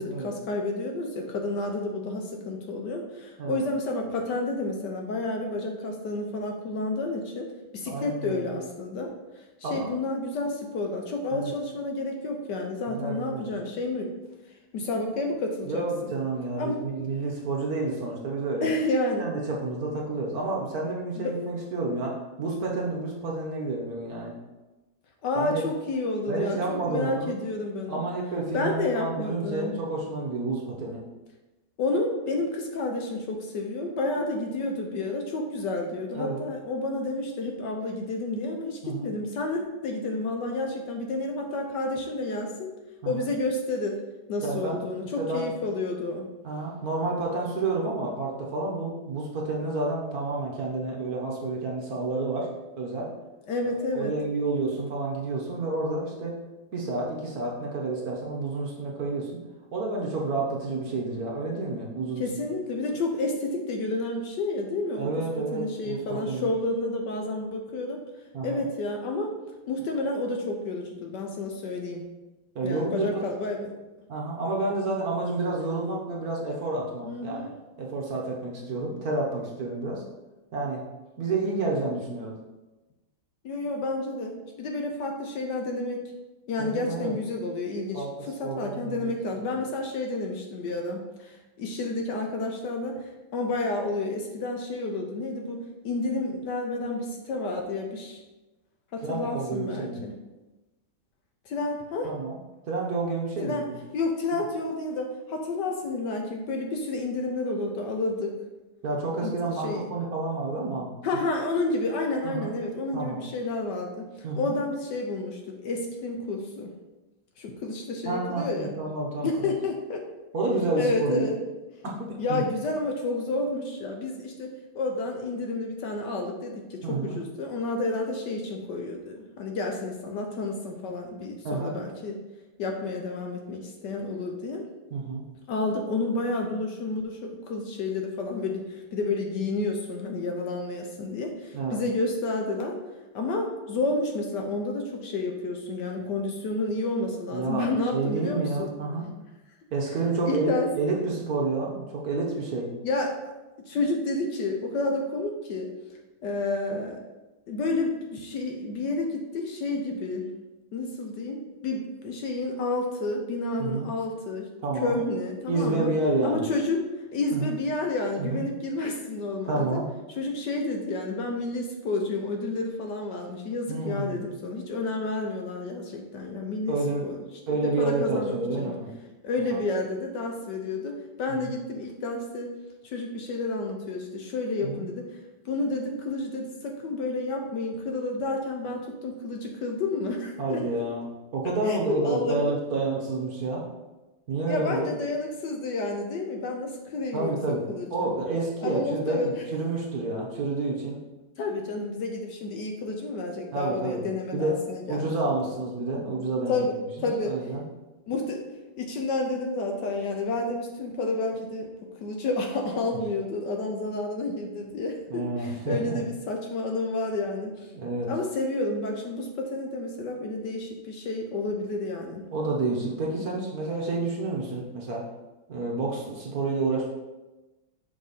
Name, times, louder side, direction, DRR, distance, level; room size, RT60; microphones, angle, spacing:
voice 1, 0.0-7.5 7.7-9.1 9.6-14.1 14.7-16.1 16.6-16.8 18.6-19.2 21.2-21.3 25.2-28.0 28.5-29.8 31.8-42.7 43.0-44.0 44.3-46.3 53.5-54.1 62.2-65.2 65.5-68.0 68.4-69.3 69.7-72.0 72.6-73.7 77.0-77.5 83.4-86.0 86.5-95.6 95.8-98.2 98.9-100.1 101.5-102.1 103.4-103.7 103.9-108.3 109.2-109.3 109.6-109.8 111.0-114.1 114.4-116.7 117.4-118.7 119.2-120.0 120.8-121.4 122.2-124.5 124.7-132.2 132.6-134.6 135.5-142.8 143.1-148.7 150.3-150.7 152.8-153.3 153.7-155.7 156.2-157.0 157.5-160.3 160.7-164.5 164.8-165.9 166.2-166.9 167.1-169.8 170.2-177.2 177.5-178.7 179.2-182.5 182.8-185.1 185.4-190.8 191.6-192.4 194.5-197.3 197.7-198.2 198.6-199.3 201.4-205.1 206.5-206.7 207.0-207.3 208.1-208.4 208.8-211.7 212.0-217.7 218.1-222.2, left 2 dB, 65° left, 2 dB, 1.2 m, -30 dB
voice 2, 7.9-8.6 9.6-9.9 11.3-11.5 12.9-13.5 15.7-18.7 19.2-24.3 25.3-25.7 26.3-27.4 27.9-31.0 36.1-36.5 38.8-39.1 43.0-43.2 44.4-44.8 45.2-45.5 46.4-52.5 52.8-53.1 53.6-56.3 56.7-59.4 59.7-62.3 65.0-66.5 68.3-68.6 72.5-73.2 74.1-77.5 77.8-80.0 80.5-80.8 81.2-82.3 86.6-87.1 87.9-88.1 88.4-89.1 89.4-89.5 99.0-100.0 102.0-102.4 102.7-103.7 108.8-110.9 112.2-112.5 112.9-113.2 114.2-114.5 118.0-119.5 120.3-121.4 121.8-122.4 126.8-127.2 131.4-131.8 134.9-135.2 141.5-141.8 147.3-149.1 149.7-152.7 163.6-163.9 164.6-165.0 165.5-166.4 167.3-167.5 168.2-168.4 169.5-169.8 173.7-174.2 176.7-177.0 177.5-178.9 179.5-179.6 181.3-181.5 184.6-184.8 190.4-193.6 194.3-194.9 197.1-197.6 197.9-201.0 203.5-204.0 204.3-204.5 204.9-206.5 207.0-207.6 215.1-216.0 217.7-218.1 222.3-225.0 225.5-226.9, right 3 dB, 55° right, -2 dB, 1.3 m, -29 dB
5.7 x 5.1 x 4.0 m, 1.1 s
omnidirectional pair, 2.2 m